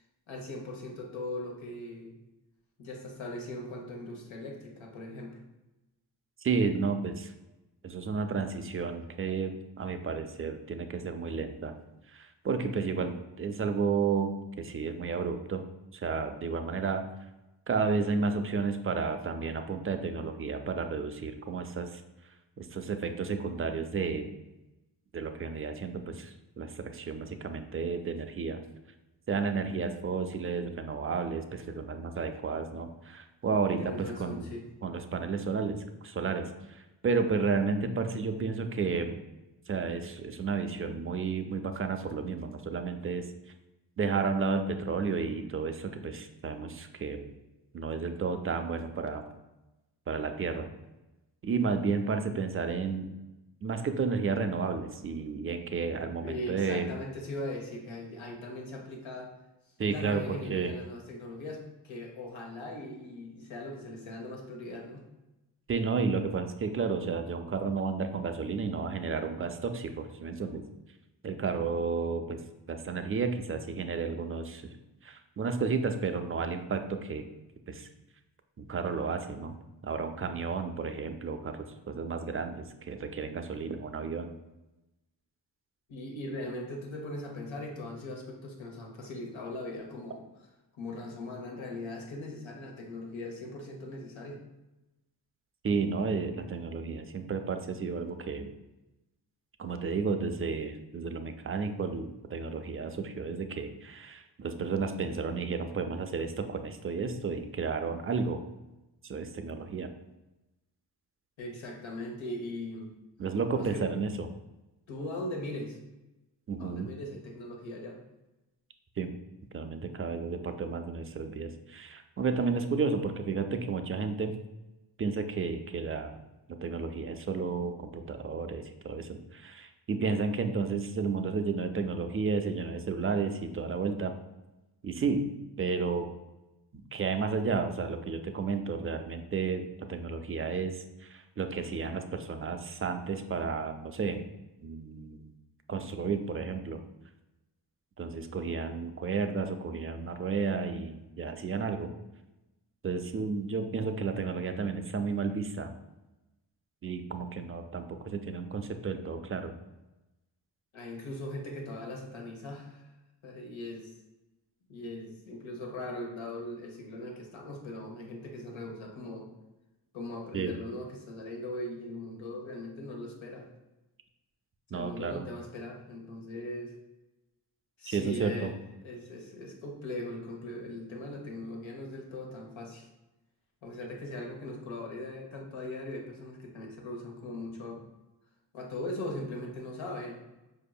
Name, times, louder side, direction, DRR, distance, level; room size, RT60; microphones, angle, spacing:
voice 1, 0.3-2.2 2.8-5.4 33.8-34.6 56.2-59.3 59.9-65.0 85.9-90.2 90.7-94.4 111.4-112.9 113.5-113.9 114.9-115.8 116.6-118.0 160.7-162.8 163.2-163.9 164.7-169.3 169.9-173.5 174.7-176.7 177.8-178.6 178.8-182.9 183.6-187.8 188.5-190.2, left 1 dB, 80° left, 1 dB, 0.9 m, -39 dB
voice 2, 6.4-7.3 7.8-11.8 12.1-15.6 15.9-17.0 17.7-22.0 22.6-24.3 25.1-28.6 29.3-34.5 34.8-39.2 39.7-43.3 44.0-47.3 47.7-49.3 50.1-50.7 51.4-53.1 53.6-56.9 59.8-60.7 65.7-70.7 71.2-72.4 72.7-74.7 75.0-77.3 77.7-77.9 78.6-79.5 79.8-81.6 81.9-84.3 95.6-98.5 99.6-108.4 109.0-109.9 113.2-114.3 116.5-116.9 119.0-119.1 119.5-124.4 125.0-126.2 126.5-134.1 134.8-136.1 136.7-144.3 144.6-145.3 145.7-146.8 148.0-151.9 152.8-155.7 156.8-159.5 170.3-170.5 174.7-175.3 177.9-178.5, right 5 dB, 30° right, 7 dB, 0.4 m, -32 dB
4.7 x 2.7 x 2.2 m, 0.99 s
cardioid pair, 40°, 46 cm